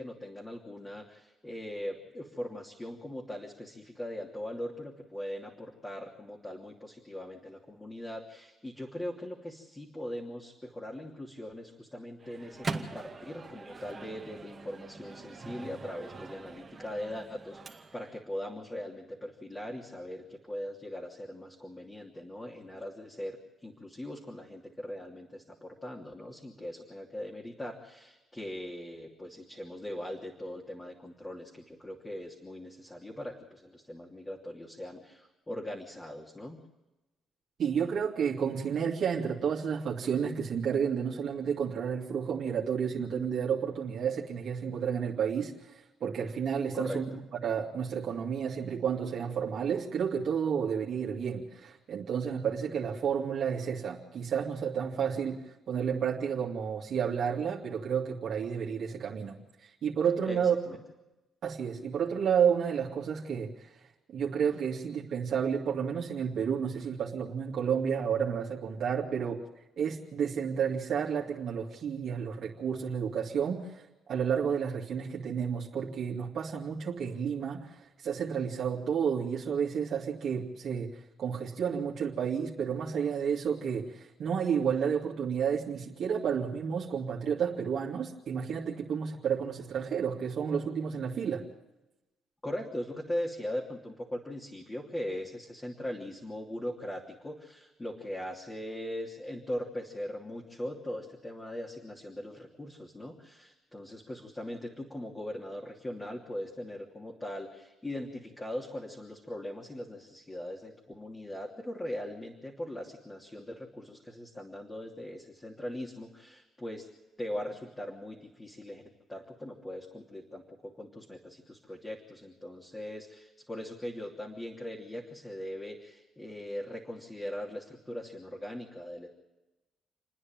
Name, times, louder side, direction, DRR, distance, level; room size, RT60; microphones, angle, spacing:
voice 1, 0.0-36.6 46.7-47.0 60.2-60.4 60.6-60.8 92.4-116.9 117.2-118.8 119.1-129.1, left 1 dB, 15° left, -1 dB, 3.0 m, -40 dB
Microwave oven, 12.2-18.2, right 3 dB, 30° right, 2.1 m, -42 dB
voice 2, 37.6-47.0 47.4-60.5 61.4-63.7 64.1-69.4 69.8-73.8 74.1-91.4, right 7 dB, 60° right, -4 dB, 2.5 m, -31 dB
29.5 x 9.9 x 9.1 m, 1.0 s
cardioid pair, 90°, 0 cm